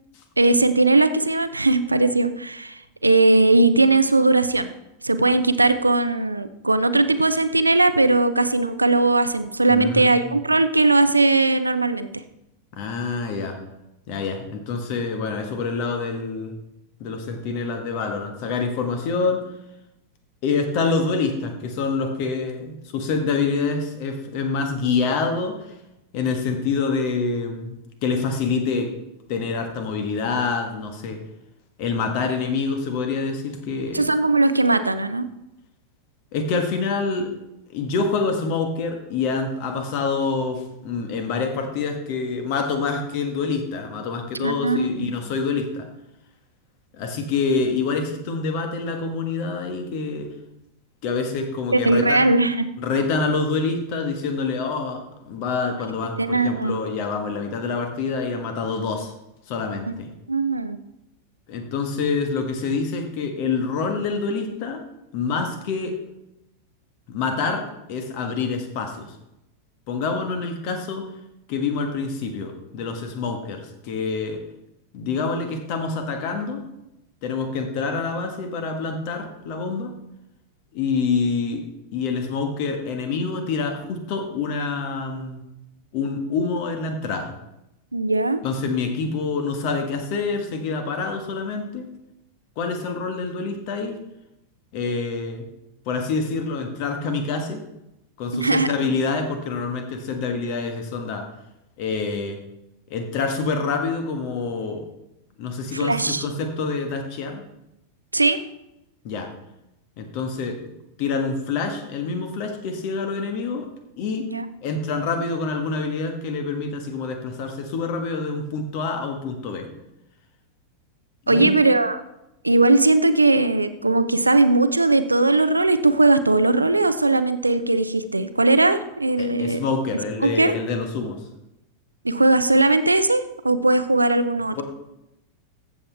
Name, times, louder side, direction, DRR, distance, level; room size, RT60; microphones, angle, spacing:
voice 1, 0.4-4.7 5.0-12.2 33.9-35.3 44.4-45.1 51.7-52.7 56.2-56.8 59.9-60.0 60.3-60.8 87.9-88.4 98.3-98.7 105.8-106.2 108.1-108.4 114.2-114.5 121.3-122.0 122.4-129.6 130.2-130.5 132.0-134.6, right 2 dB, 80° right, 12 dB, 0.6 m, -19 dB
voice 2, 9.7-10.4 12.7-13.6 14.1-16.6 17.0-19.4 20.4-25.6 26.1-28.9 29.3-31.2 31.8-34.1 36.3-37.3 37.7-45.9 46.9-50.3 51.0-52.3 52.8-59.1 59.5-60.1 61.5-64.8 65.1-65.9 67.1-69.1 69.9-71.0 71.5-74.4 74.9-76.6 77.2-79.9 80.7-81.7 81.9-85.4 85.9-87.3 88.4-91.9 92.6-94.0 94.7-95.5 95.9-97.6 98.2-101.3 101.8-102.4 102.9-104.8 105.4-107.4 109.0-109.3 110.0-110.7 111.0-113.7 114.0-114.3 114.6-119.7 121.3-121.6 129.2-131.2 134.6-134.7, left 4 dB, 45° left, 5 dB, 1.7 m, -26 dB
14.5 x 7.7 x 3.5 m, 0.90 s
figure-of-eight pair, 90°, 0 cm